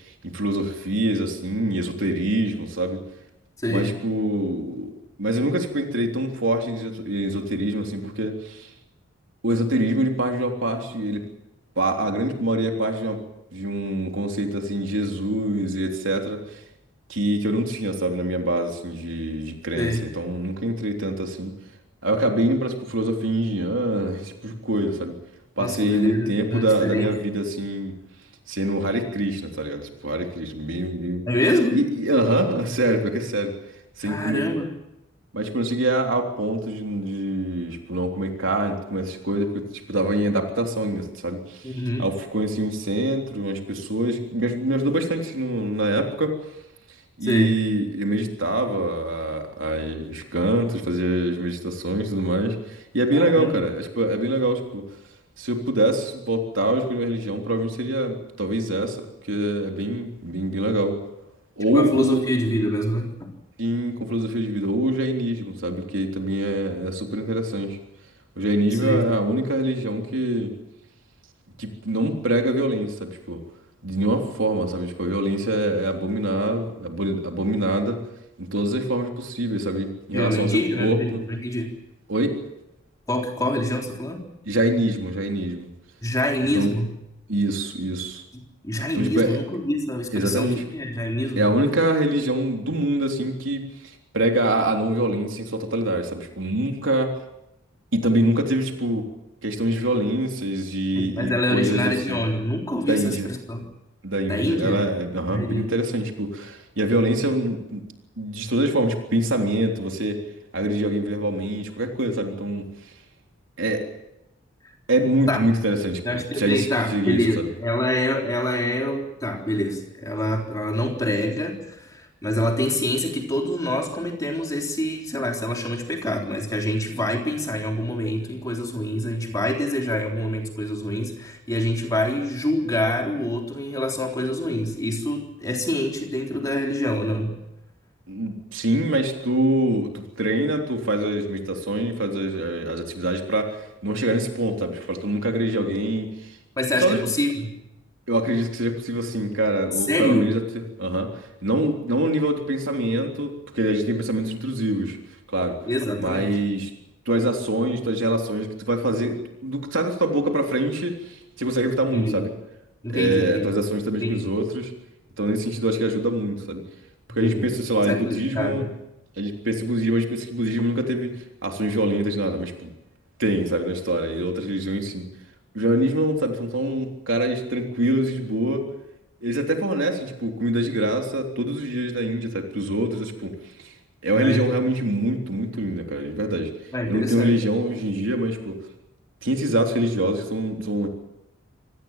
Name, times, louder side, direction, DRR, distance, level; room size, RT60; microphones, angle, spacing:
voice 1, 0.2-3.0 3.7-4.9 5.2-8.7 9.4-11.3 11.8-13.2 13.5-16.6 17.1-21.5 22.0-25.2 25.6-28.0 28.5-31.2 31.7-33.5 34.0-34.5 35.3-46.4 47.2-54.8 55.4-61.0 61.6-62.2 63.6-67.8 68.4-70.5 71.6-73.4 73.8-78.0 78.4-81.2 82.1-82.4 84.5-85.7 86.5-86.7 87.3-88.2 88.9-89.4 90.1-90.6 91.4-93.6 94.1-97.1 97.9-99.1 99.4-102.2 102.9-103.3 104.0-107.8 108.2-110.2 110.5-112.7 113.6-113.9 114.9-116.6 116.9-117.5 138.1-146.1 146.8-147.0 148.1-150.4 150.8-155.0 155.3-155.6 156.0-156.7 157.1-162.3 162.9-164.7 165.2-166.6 167.2-168.7 169.2-172.7 173.2-175.1 175.5-178.7 179.2-183.3 183.6-183.7 184.0-186.5 186.9-188.6 189.2-190.9, right 1 dB, 80° right, 3 dB, 3.6 m, -24 dB
voice 2, 3.6-3.9 19.8-20.1 25.6-27.1 31.3-31.8 34.0-34.7 41.6-42.1 47.2-47.6 53.1-53.6 61.7-63.3 68.8-69.1 80.1-81.7 83.1-84.3 86.0-86.9 88.6-91.5 101.0-103.7 104.3-104.9 105.3-105.7 114.6-114.7 115.3-115.4 116.0-137.4 146.6-147.5 149.9-150.3 155.7-156.4 161.9-162.2 162.8-163.5 164.0-164.2 167.2-167.5 167.8-168.7 184.2-184.5 186.7-187.4, left 1 dB, 15° left, 1 dB, 3.7 m, -25 dB
25.5 x 19.0 x 7.5 m, 0.88 s
head